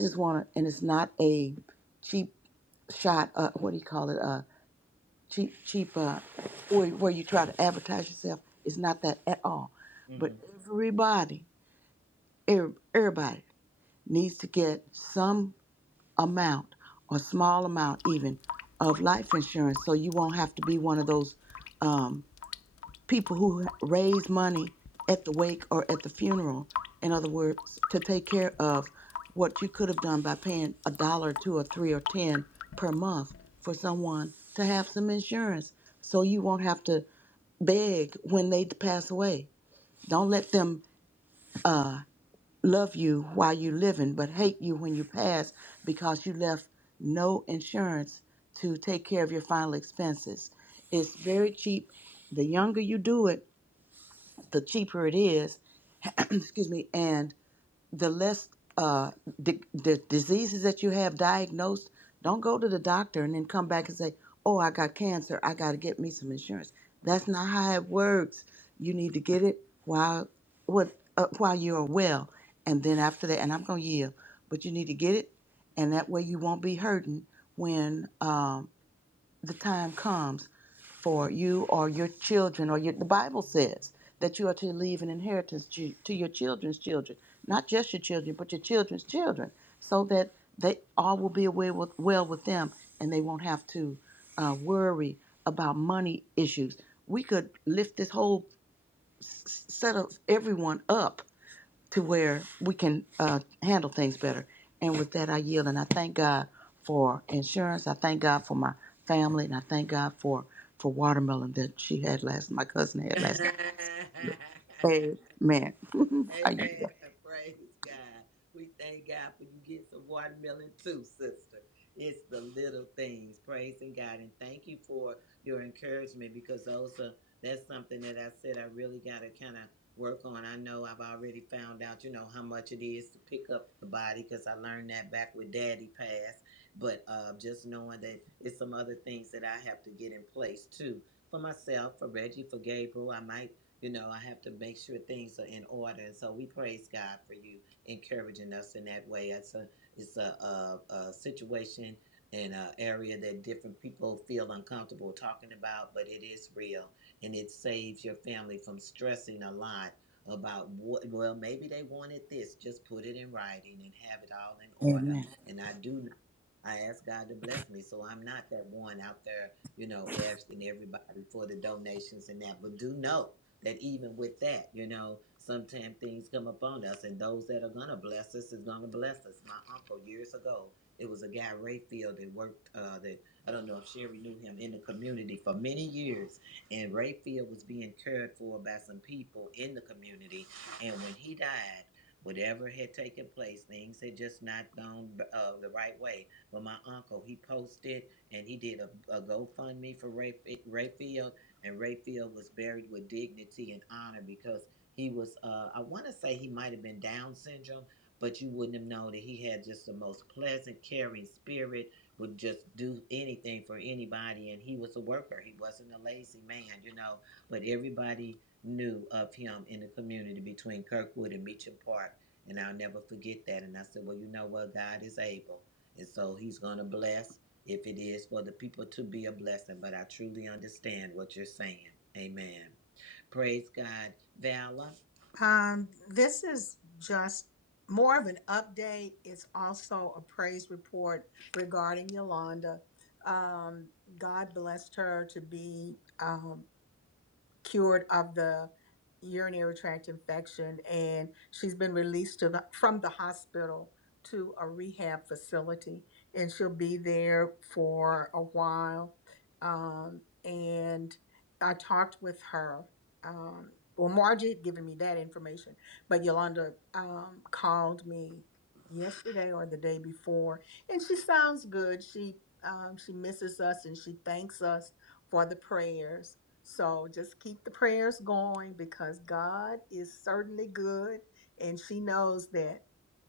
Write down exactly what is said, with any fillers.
I just want to, and it's not a cheap shot, uh, what do you call it, uh, cheap, cheap, uh, where, where you try to advertise yourself. It's not that at all. Mm-hmm. But everybody, every, everybody needs to get some amount, or small amount even, of life insurance, so you won't have to be one of those um, people who raise money at the wake or at the funeral. In other words, to take care of what you could have done by paying a dollar, two or three or ten per month for someone to have some insurance, so you won't have to beg when they pass away. Don't let them uh, love you while you're living, but hate you when you pass because you left no insurance to take care of your final expenses. It's very cheap. The younger you do it, the cheaper it is. Excuse me, and the less uh, the, the diseases that you have diagnosed. Don't go to the doctor and then come back and say, oh, I got cancer, I got to get me some insurance. That's not how it works. You need to get it while what uh, while you're well, and then after that, and I'm going to yield, but you need to get it, and that way you won't be hurting when um, the time comes for you or your children, or your, the Bible says that you are to leave an inheritance to, to your children's children, not just your children, but your children's children, so that they all will be aware with, well with them, and they won't have to uh, worry about money issues. We could lift this whole s- set of everyone up to where we can uh, handle things better. And with that, I yield, and I thank God for insurance. I thank God for my family, and I thank God for, for watermelon that she had last, my cousin had last night. Amen. Amen. Praise God. We thank God for you get some watermelon too, sister. It's the little things, praising God, and thank you for your encouragement, because those are that's something that I said I really got to kind of work on. I know I've already found out, you know, how much it is to pick up the body, because I learned that back with Daddy passed. But uh, just knowing that it's some other things that I have to get in place too, for myself, for Reggie, for Gabriel. I might, you know, I have to make sure things are in order. And so we praise God for you encouraging us in that way. It's a, it's a, a, a situation in an area that different people feel uncomfortable talking about, but it is real, and it saves your family from stressing a lot about what, well, maybe they wanted this. Just put it in writing and have it all in order. Amen. And I do, I ask God to bless me, so I'm not that one out there, you know, asking everybody for the donations and that, but do know that even with that, you know, sometimes things come upon us, and those that are going to bless us is going to bless us. My uncle, years ago, it was a guy, Rayfield, that worked, uh, that I don't know if Sherry knew him, in the community for many years. And Rayfield was being cared for by some people in the community. And when he died, whatever had taken place, things had just not gone uh, the right way. But my uncle, he posted, and he did a, a GoFundMe for Ray, Rayfield. And Rayfield was buried with dignity and honor, because he was, uh, I want to say he might have been Down syndrome, but you wouldn't have known that he had just the most pleasant, caring spirit, would just do anything for anybody. And he was a worker. He wasn't a lazy man, you know, but everybody knew of him in the community between Kirkwood and Meacham Park. And I'll never forget that. And I said, well, you know what? God is able. And so he's going to bless if it is for the people to be a blessing. But I truly understand what you're saying. Amen. Praise God. Vala? Um, this is just more of an update. It's also a praise report regarding Yolanda. Um, God blessed her to be um, cured of the urinary tract infection, and she's been released to the, from the hospital to a rehab facility, and she'll be there for a while. Um, and I talked with her. Um, well, Margie had given me that information, but Yolanda um, called me yesterday or the day before, and she sounds good. She um, she misses us, and she thanks us for the prayers. So just keep the prayers going, because God is certainly good, and she knows that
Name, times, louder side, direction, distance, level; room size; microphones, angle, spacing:
voice 1, 0.0-1.6 2.0-2.3 2.9-4.4 5.3-8.4 8.6-10.3 10.7-11.4 12.5-13.4 14.1-15.5 16.2-18.4 18.8-21.3 21.8-22.2 23.1-24.7 25.1-26.6 27.0-32.4 32.8-33.3 33.6-35.7 36.0-37.0 37.6-39.5 40.0-40.8 41.5-42.0 42.6-46.6 47.0-48.2 48.6-50.5 50.9-53.4 54.5-55.6 56.0-57.3 57.9-58.5 58.8-61.9 62.2-64.1 64.5-66.7 67.0-68.4 68.8-69.5 69.9-70.3 70.7-70.9 71.2-72.3 72.7-75.2 75.8-77.2 77.6-78.7 79.4-80.5 80.8-83.8 84.2-87.1 87.5-89.5 89.8-90.3 90.6-92.7 93.0-94.0 94.4-95.1 95.5-96.7 97.1-98.4 99.2-101.1 101.5-101.6 101.9-104.4 104.8-113.4 114.2-114.3 114.8-116.7 164.8-165.3 167.5-167.6 170.1-170.3, right 1 dB, 10° right, 0.4 m, -29 dB
voice 2, 10.1-10.4 113.1-114.8 116.3-118.2 118.5-121.6 122.0-125.2 125.4-127.1 127.4-129.7 130.0-141.0 141.3-143.5 143.8-149.7 150.0-152.0 152.3-159.9 160.2-165.2 165.5-166.1 166.6-169.5 169.8-173.3 173.6-175.2 175.4-180.7 181.0-183.2 183.4-191.8 192.2-198.0 198.3-204.6 205.0-207.9 208.2-218.3 218.6-222.1 222.5-225.6 225.9-227.3 227.6-235.3 268.7-269.0, right 3 dB, 65° right, 1.3 m, -39 dB
Water tap faucet / Sink (filling or washing) / Drip, 17.8-33.7, left 7 dB, 90° left, 0.5 m, -39 dB
voice 3, 235.4-237.4 237.9-242.8 243.2-246.6 247.6-248.7 249.2-253.9 254.2-256.0 256.3-259.1 259.6-261.1 261.6-262.8 263.2-263.7 264.0-268.4 268.9-272.4 272.6-274.8 275.3-276.3 276.7-281.2 281.6-282.8, left 3 dB, 65° left, 1.0 m, -32 dB
9.0 x 5.9 x 4.8 m
head